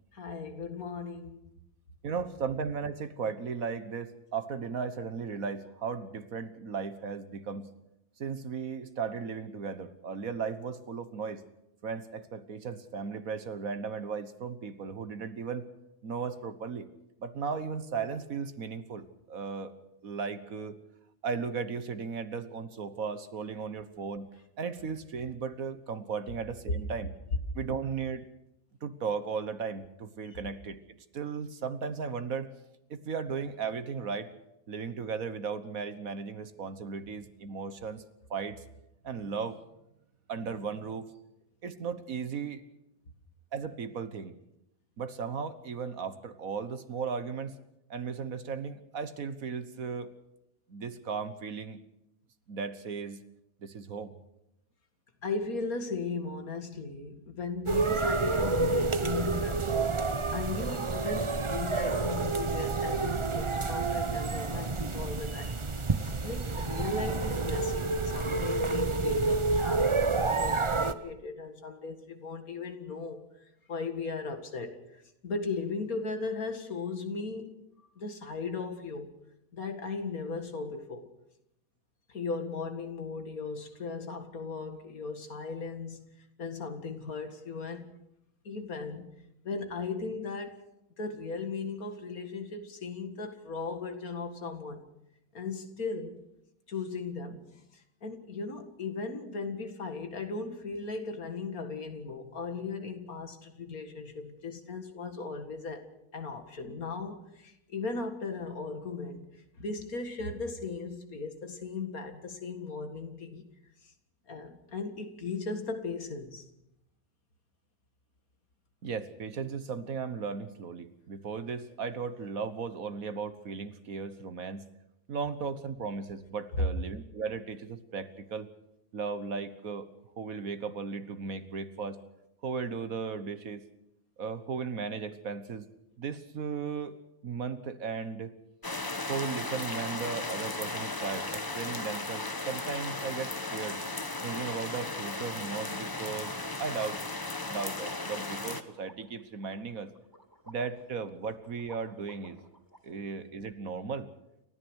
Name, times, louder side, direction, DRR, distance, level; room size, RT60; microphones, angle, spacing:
voice 1, 0.1-1.4 30.3-30.4 55.2-59.9 60.3-65.5 65.9-77.6 78.0-79.1 79.5-81.1 82.1-87.9 88.4-89.1 89.4-90.6 91.0-94.8 95.3-96.2 96.7-105.8 106.1-113.5 114.3-116.5, left 4 dB, 65° left, 7 dB, 2.4 m, -37 dB
voice 2, 2.0-7.6 8.2-11.4 11.8-15.7 16.0-16.9 17.2-19.7 20.0-20.8 21.2-24.3 24.6-27.1 27.5-28.3 28.8-30.8 31.1-32.5 32.9-34.3 34.7-38.0 38.3-38.6 39.0-39.6 40.3-41.1 41.6-42.6 43.5-44.3 45.0-47.5 47.9-50.1 50.7-51.8 52.5-53.2 53.6-54.2 118.8-124.6 125.1-128.5 128.9-129.9 130.2-132.0 132.4-133.6 134.2-135.7 136.0-137.0 137.2-138.3 139.1-143.8 144.2-147.0 147.5-149.9 150.5-152.4 152.8-154.1, right 5 dB, 60° right, 11 dB, 1.6 m, -36 dB
sound 1, 57.7-70.9, right 3 dB, 25° right, 0.6 m, -29 dB
sound 2, 138.6-148.6, left 2 dB, 15° left, 0.9 m, -36 dB
sound 3, 147.7-152.8, equal, 10° right, 3.3 m, -54 dB
29.5 x 14.0 x 6.4 m, 0.85 s
omnidirectional pair, 1.7 m